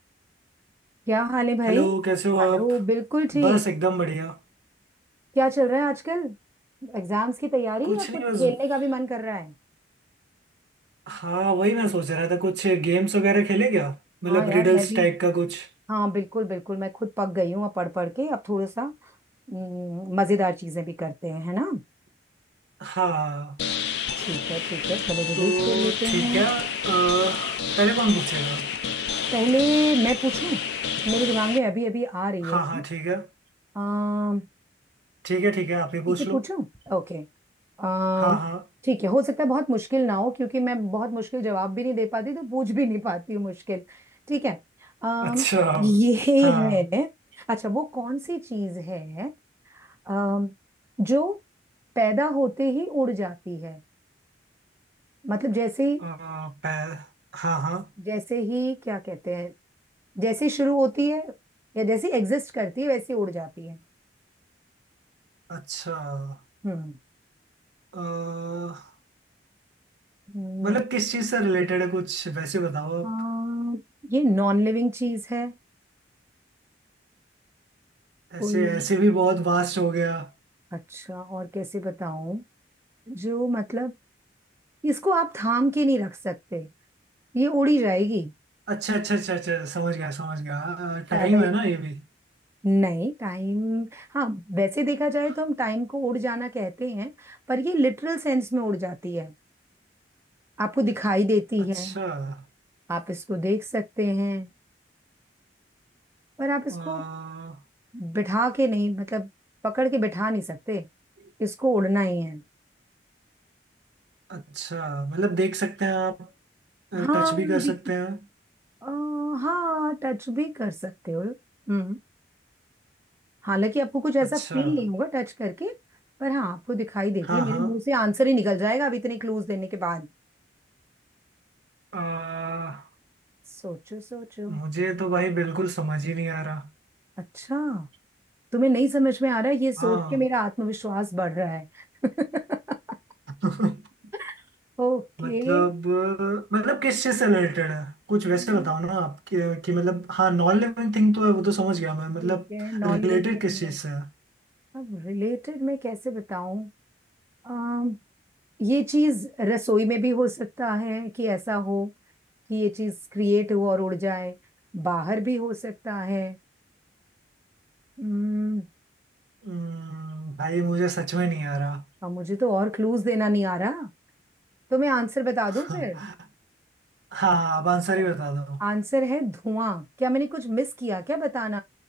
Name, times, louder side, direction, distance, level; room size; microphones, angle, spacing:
voice 1, 1.1-1.9 2.4-3.6 5.4-6.3 6.8-9.5 14.3-15.1 15.9-18.9 19.5-21.8 24.2-26.4 29.3-30.6 31.0-32.8 33.7-34.5 36.2-37.2 37.8-38.4 38.8-44.0 44.3-44.6 45.0-45.5 45.8-47.1 47.5-49.3 49.8-50.5 51.0-51.4 52.0-53.8 55.2-56.1 58.0-59.5 60.2-61.3 61.7-63.8 66.6-67.0 70.3-70.8 73.0-73.8 74.1-75.5 78.4-78.9 80.7-82.4 83.1-83.9 84.8-86.7 87.3-88.3 91.1-91.5 92.6-99.3 100.6-102.0 102.9-104.5 106.4-107.0 107.9-109.3 109.6-110.8 111.4-112.4 116.9-117.7 118.8-121.4 121.7-122.0 123.4-125.7 126.2-130.1 133.6-134.6 137.2-137.9 138.5-142.6 144.2-144.4 144.8-145.7 148.4-148.7 152.2-153.7 154.7-156.7 157.4-158.0 158.6-161.9 162.5-164.4 164.7-166.4 168.0-168.7 172.0-173.9 174.7-176.0 178.6-181.6, right 1 dB, 15° right, 0.6 m, -26 dB
voice 2, 1.7-2.6 3.4-4.4 7.8-8.5 11.1-14.0 14.2-15.7 22.8-23.5 25.4-28.7 32.4-33.3 35.2-36.4 38.1-38.6 45.2-45.9 46.4-46.8 56.0-57.1 57.3-57.9 65.5-66.4 67.9-68.8 70.6-73.1 78.3-80.3 88.7-92.0 101.8-102.4 106.7-107.5 114.3-116.3 116.9-118.2 124.4-124.8 127.3-127.7 131.9-132.8 134.5-136.7 139.8-140.2 143.4-143.8 145.2-154.1 169.4-171.8 175.7-176.1 177.1-178.6, right 3 dB, 75° right, 0.7 m, -25 dB
sound 1, 23.6-31.6, left 7 dB, 70° left, 0.4 m, -29 dB
4.2 x 2.4 x 2.5 m
head